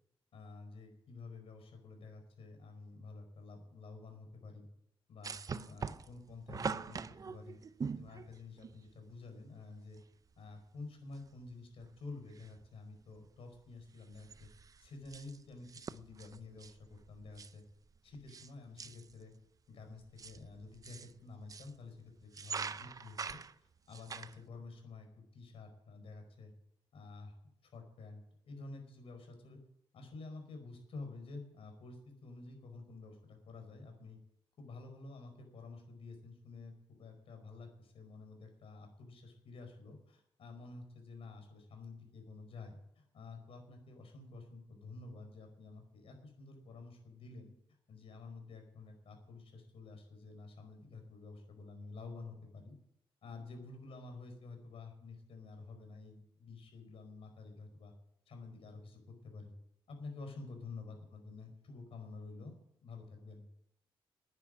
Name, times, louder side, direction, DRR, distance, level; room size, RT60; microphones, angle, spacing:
voice 1, 0.3-4.7 5.1-7.6 7.9-10.0 10.4-14.5 14.8-17.6 18.0-19.3 19.7-23.4 23.9-26.5 26.9-27.3 27.6-29.6 29.9-34.2 34.6-47.5 47.9-52.7 53.2-57.9 58.3-59.5 59.9-63.4, left 3 dB, 80° left, 4 dB, 4.8 m, -50 dB
sound 1, 5.2-8.8 10.0-10.1 10.3-10.4 11.1-11.5 11.8-12.7 13.0-13.3 13.5-18.5 18.8-19.2 19.9-21.8 22.2-24.4, right 5 dB, 40° right, 0.5 m, -44 dB
11.0 x 10.0 x 9.0 m, 0.76 s
wide cardioid pair, 125°, 10 cm